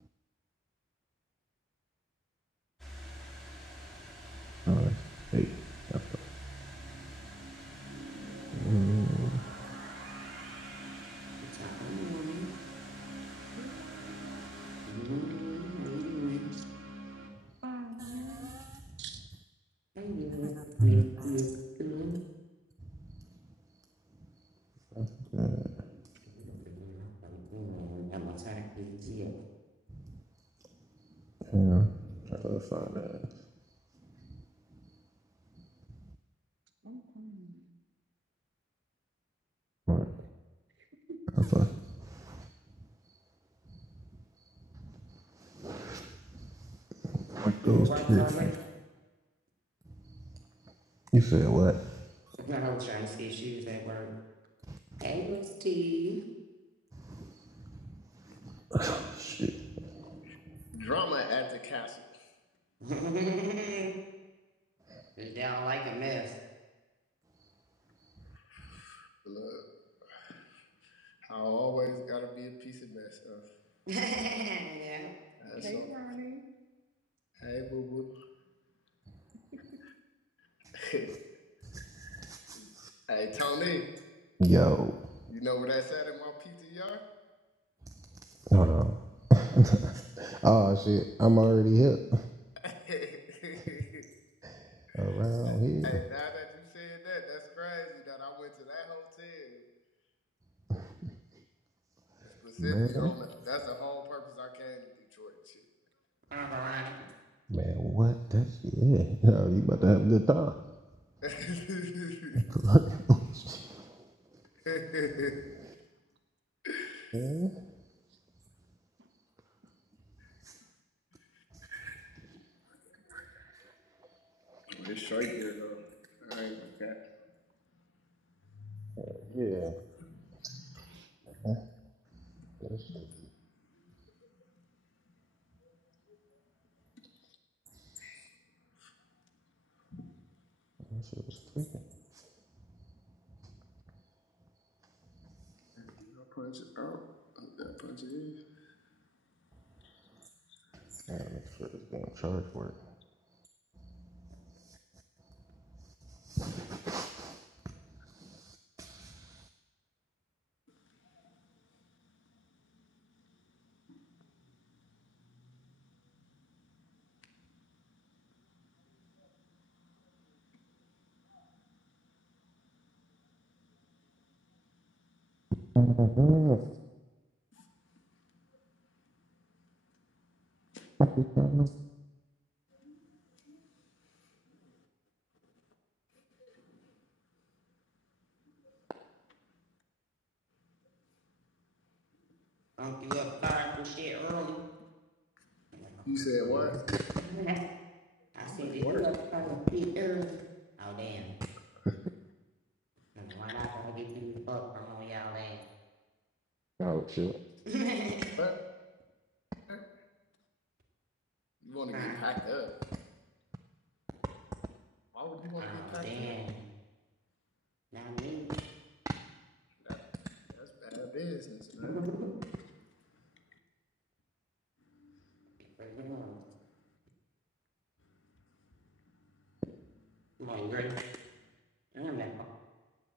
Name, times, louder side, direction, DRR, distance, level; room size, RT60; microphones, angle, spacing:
sound 1, 2.8-14.9, equal, ahead, 2.9 m, -49 dB
voice 1, 4.7-5.0 5.3-5.5 5.9-6.0 8.5-9.6 18.0-18.7 20.3-20.5 20.8-21.3 23.2-23.3 25.0-26.0 26.5-26.6 29.9-30.2 31.4-33.4 34.3-34.4 39.9-40.2 41.4-42.5 44.9-48.4 50.1-50.2 51.1-52.4 54.7-55.1 56.9-57.9 58.2-60.9 64.9-65.0 68.6-68.8 81.6-82.9 84.4-85.2 88.2-92.3 93.6-93.7 94.4-95.9 100.7-101.1 102.2-103.1 107.5-110.6 112.5-114.0 117.1-117.6 120.4-120.6 121.5-122.0 122.2-122.4 123.1-123.7 124.5-124.6 126.3-126.4 129.0-129.8 130.7-130.9 131.4-131.6 132.6-133.0 137.8-138.3 140.9-141.7 142.1-142.2 151.1-152.7 154.6-154.8 156.1-157.4 158.1-159.5 175.8-176.7 181.0-181.7 206.8-207.3, right 1 dB, 15° right, 8 dB, 0.4 m, -29 dB
sound 2, 5.2-17.3, right 1 dB, 85° right, 2.9 m, -46 dB
voice 2, 11.6-12.5 14.9-16.4 20.0-20.5 20.8-21.5 21.8-22.2 26.3-29.3 47.6-48.6 52.4-54.1 55.0-56.2 62.8-64.0 65.2-66.3 73.9-75.1 75.5-75.7 106.3-107.0 192.8-194.6 195.7-196.0 196.5-196.8 197.3-197.6 198.3-200.4 200.8-201.4 203.2-205.6 207.7-208.3 211.9-212.2 215.6-216.6 217.9-218.5 221.8-222.4 225.8-226.4 230.4-230.9 231.9-232.4, right 1 dB, 45° right, 2 dB, 2.2 m, -36 dB
voice 3, 13.5-14.5 16.5-16.6 17.6-18.5 19.0-19.2 28.4-28.6 36.8-37.7 41.1-41.2 75.6-76.4 119.0-119.1 130.9-131.1, right 2 dB, 65° right, 7 dB, 1.3 m, -43 dB
voice 4, 60.7-62.3 68.5-69.6 70.0-73.4 75.4-75.9 77.4-78.3 79.8-79.9 80.7-81.1 82.5-82.7 83.1-83.8 85.3-87.0 92.6-94.0 94.9-95.6 95.8-99.6 102.4-105.6 111.2-112.4 114.6-115.4 116.6-117.2 120.2-120.3 123.0-123.2 124.7-125.9 126.2-127.3 128.5-129.7 130.0-130.4 130.9-131.4 132.4-132.5 132.8-133.2 133.7-133.8 136.1-136.2 138.0-138.2 138.8-138.9 139.9-140.1 145.8-147.0 147.3-148.3 163.9-164.0 166.2-166.3 169.2-169.3 171.3-171.4 180.7-180.9 182.7-183.0 183.5-183.6 184.6-184.7 186.4-186.8 196.0-196.7 198.4-199.0 201.8-202.1 208.4-208.5 209.7-209.9 211.6-212.7 215.1-216.3 219.8-220.0 220.5-222.1 224.9-225.5, left 2 dB, 80° left, 7 dB, 1.4 m, -38 dB
17.0 x 7.9 x 7.5 m, 1.2 s
head